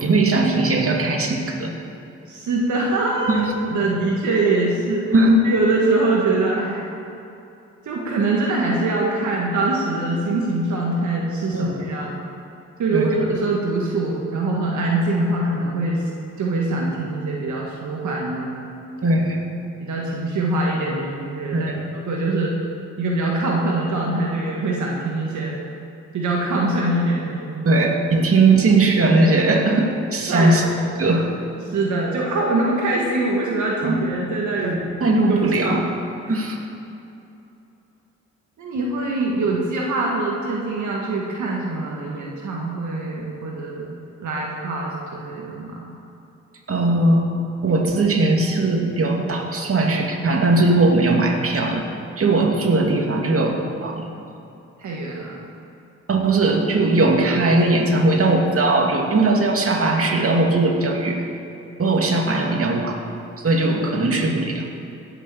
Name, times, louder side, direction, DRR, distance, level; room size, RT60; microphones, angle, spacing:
voice 1, 0.0-1.7 3.3-3.5 5.1-5.4 11.5-11.7 12.9-13.2 19.0-19.4 21.5-21.8 27.6-30.6 31.0-31.3 33.8-34.0 34.6-35.8 36.3-36.6 46.7-47.3 47.6-51.9 52.2-54.1 56.1-61.2 61.8-63.0 63.4-64.6, right 2 dB, 50° right, 1 dB, 2.3 m, -19 dB
voice 2, 2.3-5.1 5.4-6.9 7.9-12.1 12.8-16.0 16.4-18.7 19.8-21.7 22.1-22.5 23.0-25.6 26.1-27.7 28.2-28.3 30.3-30.7 31.7-34.8 35.3-35.8 36.3-36.4 38.6-43.9 44.2-45.7 54.8-55.5, right 2 dB, 80° right, -2 dB, 1.8 m, -23 dB
16.5 x 6.9 x 7.1 m, 2.7 s
supercardioid pair, 55°, 30 cm